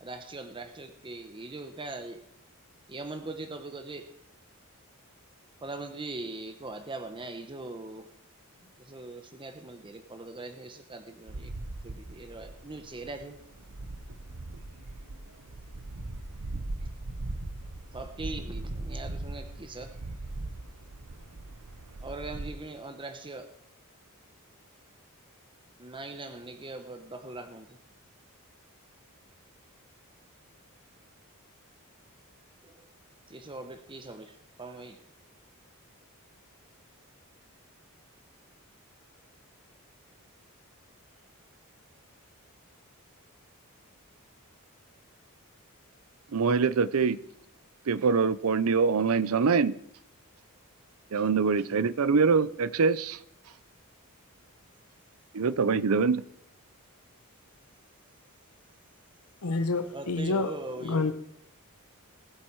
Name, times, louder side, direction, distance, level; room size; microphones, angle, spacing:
voice 1, 0.0-2.2 2.9-4.1 5.6-8.1 8.8-11.5 11.8-13.4 16.8-16.9 17.9-19.9 22.0-23.5 25.8-27.8 32.6-32.9 33.3-35.0 51.3-51.6 59.9-61.1, right 2 dB, 25° right, 1.0 m, -41 dB
sound 1, 11.3-22.5, right 2 dB, 90° right, 1.0 m, -39 dB
voice 2, 46.3-47.2 47.9-49.7 51.1-53.2 55.3-56.2, right 5 dB, 70° right, 0.6 m, -24 dB
voice 3, 59.4-61.1, left 3 dB, 85° left, 0.9 m, -29 dB
20.0 x 7.6 x 4.7 m
head